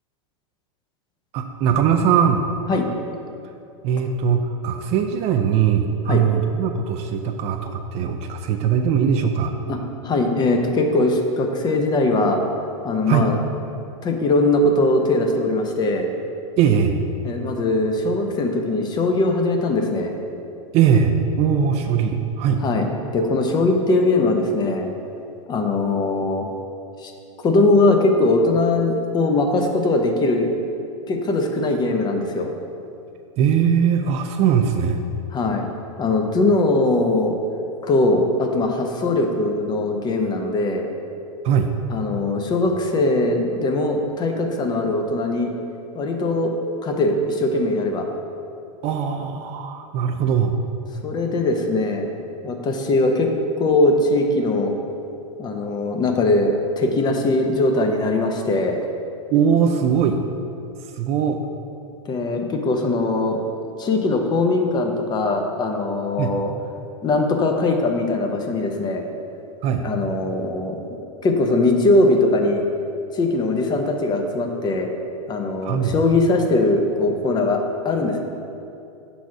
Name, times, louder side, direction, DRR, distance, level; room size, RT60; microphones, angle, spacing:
voice 1, 1.3-2.4 3.8-9.5 13.1-13.3 16.6-17.0 20.7-22.6 33.4-35.0 41.4-41.7 48.8-50.5 59.3-60.2 60.9-61.4 66.2-66.3 69.6-69.8 75.6-75.9, right 7 dB, 35° right, 5 dB, 0.4 m, -20 dB
voice 2, 9.7-12.4 12.8-13.4 14.0-16.1 17.2-20.1 22.6-22.9 23.1-24.9 25.5-26.5 27.0-27.1 27.4-30.5 31.1-32.5 35.3-35.7 36.0-37.3 37.8-40.9 41.9-45.5 45.9-46.5 46.8-48.0 51.0-52.1 52.4-53.3 53.6-54.7 55.4-58.8 62.1-63.4 63.8-66.5 67.0-69.1 69.8-72.6 73.1-74.9 75.3-78.2, left 2 dB, 25° left, 3 dB, 0.6 m, -20 dB
6.2 x 4.1 x 4.7 m, 2.6 s
hypercardioid pair, 120°, 18 cm